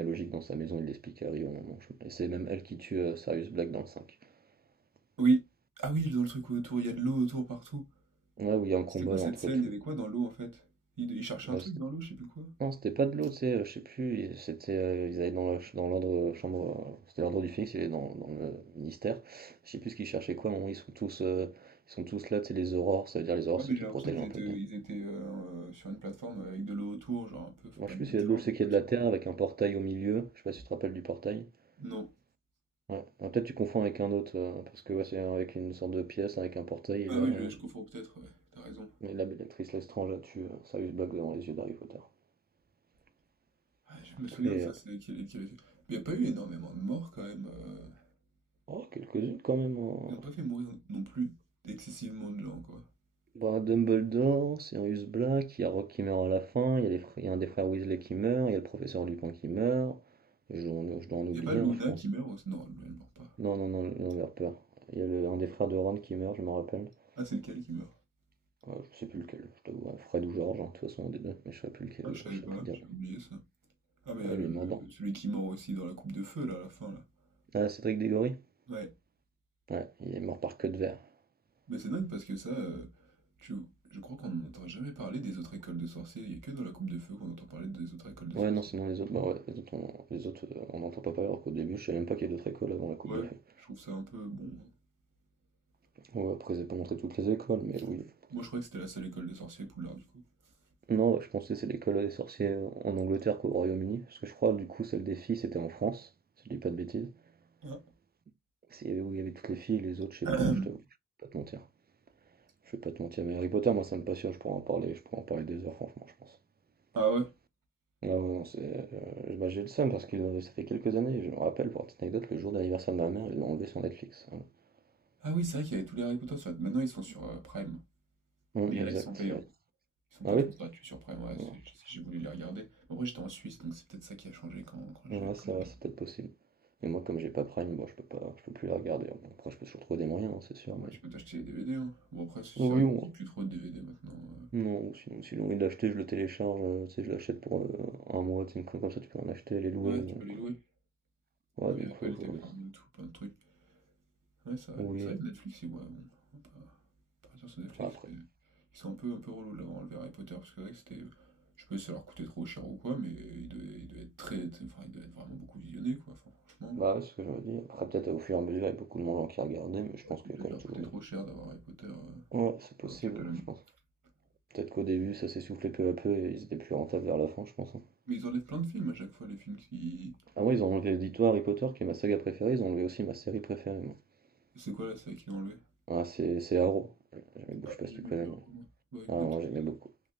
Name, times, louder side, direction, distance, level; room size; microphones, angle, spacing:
voice 1, 0.0-4.1 8.4-9.6 11.5-11.7 12.6-23.7 23.9-24.5 27.8-31.5 32.9-37.5 39.0-42.1 44.3-44.7 48.7-50.3 53.3-60.0 60.5-61.7 63.4-64.6 64.9-66.9 68.6-72.2 72.6-72.8 74.2-74.8 77.5-78.4 79.7-81.0 88.3-93.3 96.1-98.1 100.9-106.1 106.5-107.2 108.7-110.3 111.2-111.7 112.7-116.4 118.0-124.5 128.5-129.4 130.2-130.5 131.4-131.6 135.1-136.3 136.8-141.0 142.6-143.1 144.5-150.2 151.6-152.4 154.8-155.2 157.8-158.0 166.7-170.9 172.3-173.6 174.5-177.8 180.4-184.0 185.9-188.4 189.1-189.9, right 6 dB, 30° right, 0.4 m, -33 dB
voice 2, 5.8-7.8 9.1-10.6 11.0-12.5 23.6-28.4 31.8-32.1 37.1-38.9 43.9-48.0 50.1-51.3 51.6-52.8 61.3-63.4 67.2-67.9 72.0-73.4 74.0-77.0 78.7-78.9 81.7-83.1 83.4-88.4 93.0-93.3 93.6-94.7 98.3-100.1 107.6-107.8 110.2-110.7 116.9-117.3 125.2-127.8 128.7-129.4 130.1-135.7 140.7-144.5 149.8-150.6 151.8-153.3 154.4-156.1 156.5-156.7 157.2-158.2 158.7-161.3 161.7-166.2 166.5-166.8 170.0-172.2 172.8-173.4 178.1-180.1 184.5-185.6 187.6-188.6 188.9-189.3 189.6-189.7, right 3 dB, 80° right, 1.2 m, -37 dB
3.4 x 3.1 x 2.6 m
wide cardioid pair, 110°, 32 cm